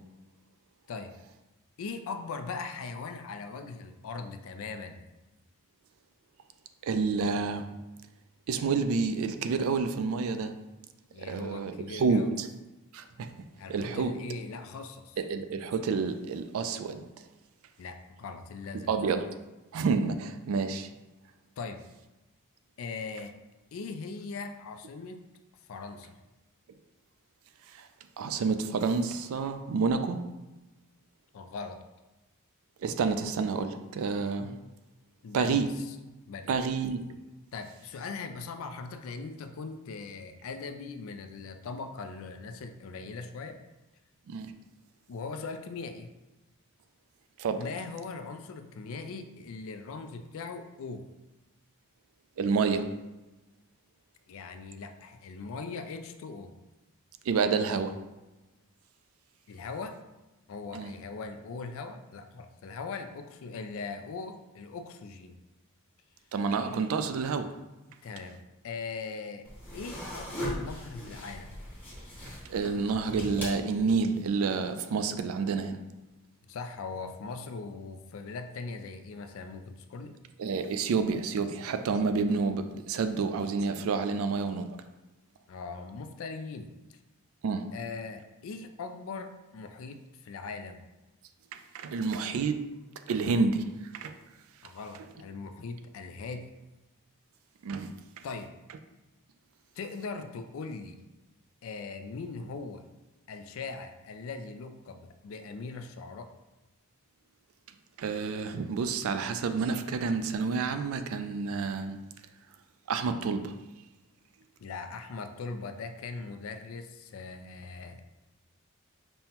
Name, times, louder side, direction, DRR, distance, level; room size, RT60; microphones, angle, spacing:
voice 1, 1.8-5.0 11.1-12.4 13.6-15.2 17.8-18.9 21.6-21.8 22.8-23.3 23.7-25.3 25.7-26.2 31.3-31.8 35.2-36.0 36.3-36.5 37.5-43.6 45.1-46.1 47.6-51.1 54.3-56.5 59.5-60.0 60.5-65.4 68.0-71.5 76.5-80.2 85.5-86.7 87.7-90.8 94.6-96.5 98.2-98.5 99.8-101.0 101.6-102.8 103.3-106.3 114.6-118.0, left 4 dB, 65° left, 8 dB, 0.3 m, -40 dB
voice 2, 6.8-7.7 8.5-10.5 11.2-12.5 12.9-13.3 13.7-14.1 15.2-17.0 18.9-19.3 19.7-20.9 27.7-27.9 28.2-30.2 32.8-34.5 35.3-35.7 36.5-37.0 44.3-44.5 47.4-47.6 52.4-52.9 57.3-57.9 60.7-60.9 66.3-67.5 72.5-75.8 80.4-84.7 87.4-87.7 91.5-92.6 93.1-93.6 93.9-94.2 97.6-97.9 108.0-112.0 112.9-113.5, right 4 dB, 70° right, 9 dB, 0.3 m, -29 dB
sound 1, 69.5-74.2, equal, 10° left, 0.8 m, -39 dB
5.4 x 2.1 x 2.8 m, 1.1 s
head